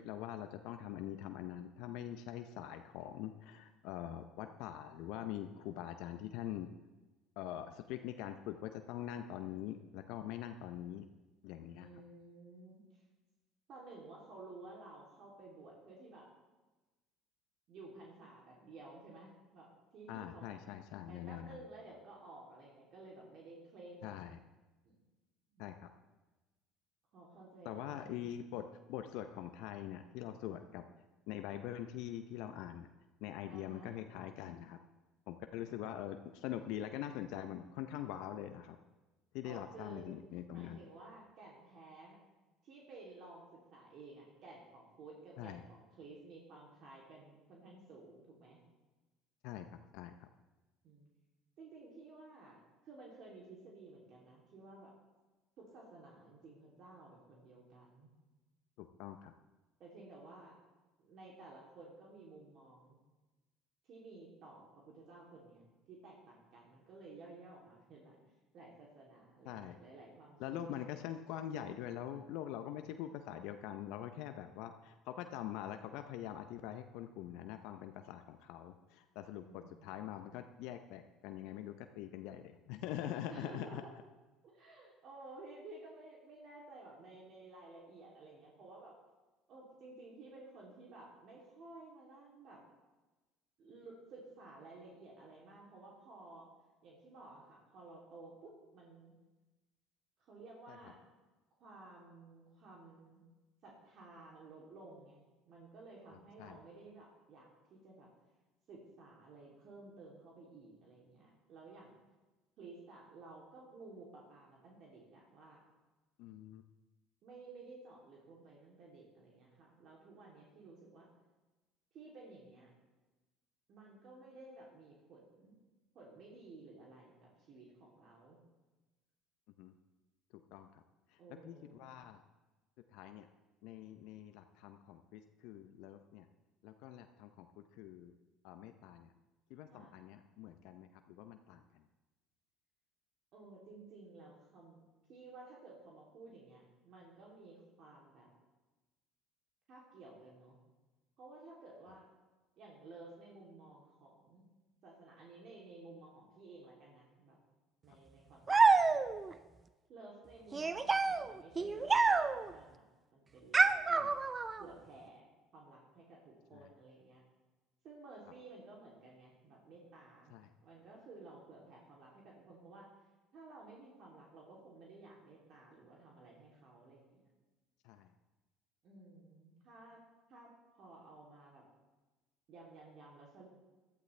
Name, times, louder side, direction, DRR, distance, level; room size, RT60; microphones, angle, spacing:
voice 1, 0.0-6.7 7.4-11.1 11.4-11.9 20.1-21.6 24.0-24.4 25.6-25.9 27.6-30.8 31.3-32.9 33.2-34.8 35.3-38.8 39.3-40.8 45.4-45.6 49.4-49.7 49.9-50.3 58.8-59.3 69.4-69.8 70.4-83.8 100.7-100.8 106.4-106.6 116.2-116.6 129.6-129.7 130.3-130.8 131.1-132.2 132.9-133.3 133.6-136.3 136.6-138.1 138.4-139.1 139.5-141.8 157.9-158.0 164.0-164.1 166.5-166.7 170.3-170.5 177.8-178.1, left 11 dB, 75° left, 8 dB, 0.6 m, -44 dB
voice 2, 11.8-13.0 13.7-16.3 17.7-20.7 21.1-24.3 24.8-25.0 25.5-25.6 27.1-28.1 33.5-33.9 39.4-40.1 40.5-42.2 42.6-48.6 50.8-51.1 51.6-54.9 55.6-58.1 59.8-60.6 61.0-63.0 63.8-68.2 68.5-70.8 79.4-80.0 83.3-83.9 84.4-88.9 89.5-92.6 93.6-96.5 96.8-99.1 100.2-101.0 101.6-103.2 103.6-108.1 108.7-112.0 112.6-115.6 117.2-121.1 121.9-122.7 123.7-125.6 125.9-128.4 131.2-131.9 139.7-139.9 143.3-144.8 145.1-148.3 149.7-150.6 151.2-152.0 152.6-154.4 154.8-157.4 157.8-159.0 159.9-162.8 163.1-164.2 164.6-165.3 165.5-167.2 167.8-170.3 170.6-172.9 173.3-177.2 178.8-180.0 180.3-180.5 180.8-181.6 182.5-183.5, right 3 dB, 55° right, -3 dB, 2.9 m, -55 dB
sound 1, 158.5-159.3 160.5-162.5 163.5-164.6, right 4 dB, 25° right, 0.5 m, -28 dB
14.5 x 12.0 x 3.3 m, 1.2 s
supercardioid pair, 85°, 0 cm